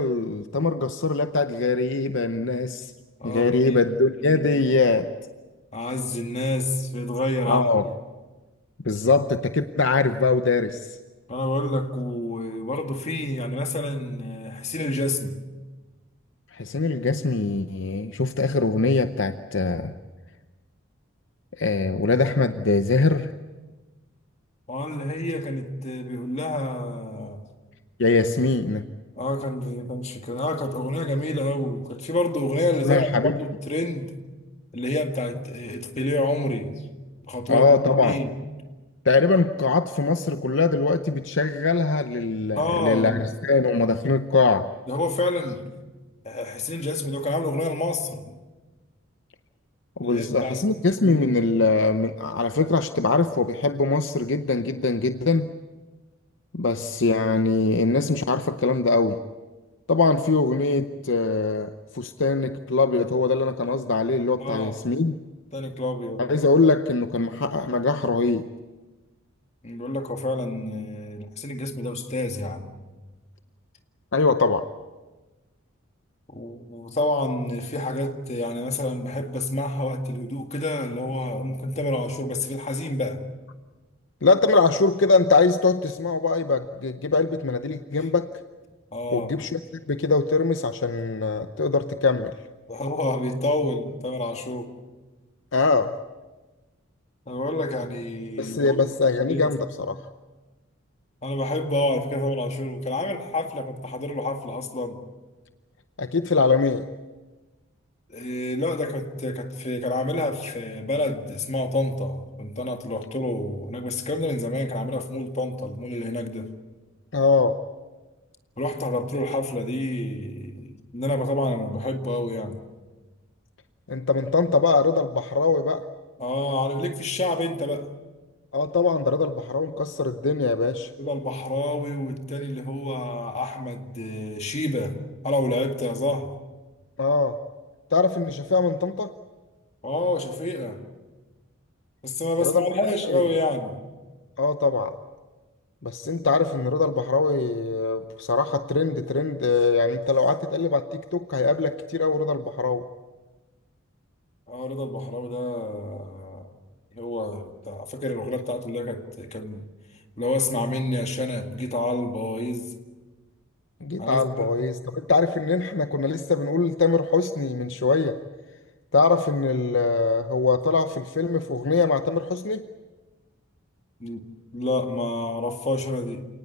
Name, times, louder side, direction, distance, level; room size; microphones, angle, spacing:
voice 1, 0.0-2.9 3.2-5.1 7.5-7.9 8.8-11.0 16.5-19.9 21.6-23.3 28.0-28.9 32.8-33.4 37.5-38.2 39.0-44.7 50.0-55.5 56.5-59.2 59.9-65.1 66.2-68.5 74.1-74.7 84.2-88.3 89.1-89.6 89.9-92.3 95.5-96.0 98.4-100.0 106.0-106.9 117.1-117.6 123.9-125.8 128.5-130.9 137.0-137.3 137.9-139.1 142.4-142.6 143.0-143.2 144.4-145.0 145.8-152.9 163.8-168.2 168.9-172.6, left 4 dB, 60° left, 0.7 m, -22 dB
voice 2, 3.2-3.8 4.2-4.6 5.7-7.7 11.3-15.4 24.7-27.4 29.2-34.1 34.7-36.8 37.2-38.3 42.5-43.2 44.9-45.6 46.2-48.4 50.0-50.6 51.0-51.4 64.4-64.8 65.5-66.2 69.6-72.7 76.3-83.2 88.9-89.4 92.7-94.7 97.3-98.8 99.3-99.6 101.2-105.0 108.1-116.5 118.6-122.6 126.2-127.9 131.0-135.0 135.2-136.3 139.8-140.8 142.0-143.8 154.5-156.5 156.9-159.7 160.2-162.7 164.0-164.5 174.0-176.2, left 1 dB, 30° left, 2.0 m, -28 dB
29.0 x 19.0 x 8.4 m
head